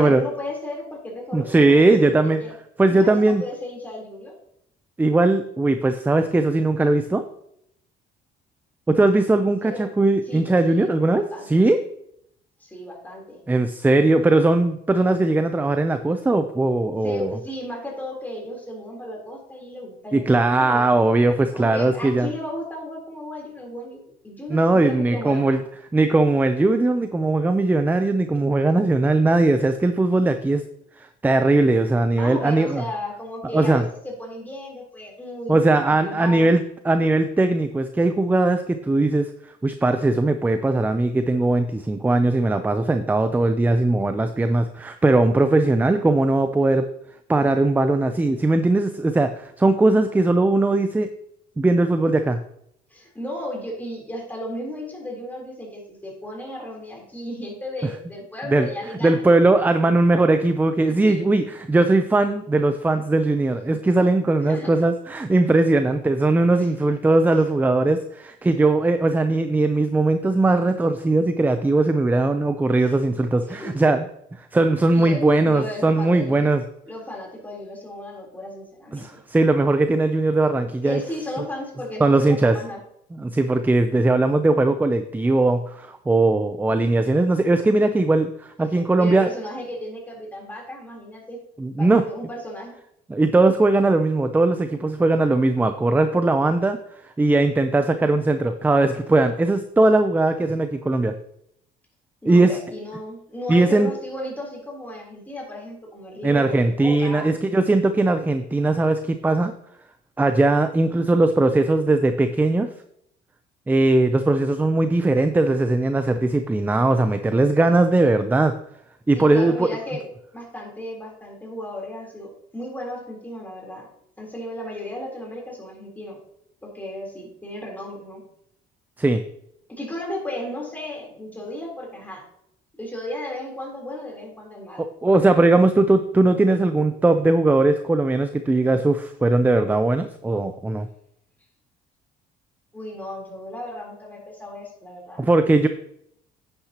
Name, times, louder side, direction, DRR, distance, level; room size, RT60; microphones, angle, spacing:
voice 1, 0.0-2.5 2.9-4.3 9.6-9.9 10.3-11.6 12.6-13.4 17.0-20.9 21.3-25.6 32.1-36.5 52.9-59.3 60.9-61.2 64.5-64.7 66.6-66.7 72.8-72.9 73.4-73.7 74.9-76.5 76.9-79.2 80.8-82.8 88.7-91.4 91.8-92.8 102.2-107.3 119.1-123.9 124.2-126.2 126.6-128.3 129.7-132.2 132.8-134.8 142.7-145.2, left 1 dB, 10° left, -2 dB, 3.5 m, -35 dB
voice 2, 1.3-2.4 2.8-3.4 5.0-7.2 8.9-11.8 13.5-17.3 20.1-22.3 24.5-25.6 25.9-30.6 31.0-32.8 33.5-33.8 35.5-39.3 39.6-46.9 47.3-51.1 51.6-52.4 58.4-58.7 59.0-74.1 74.4-76.6 78.9-81.0 82.0-82.6 83.1-89.3 91.6-92.0 93.1-96.8 97.0-101.1 102.3-102.6 103.5-103.9 106.2-109.5 110.2-112.7 113.7-118.5 119.1-119.7 129.0-129.2 135.0-140.9 145.2-145.7, right 2 dB, 10° right, 9 dB, 0.5 m, -19 dB
9.7 x 8.8 x 2.9 m, 0.73 s
cardioid pair, 110°, 17 cm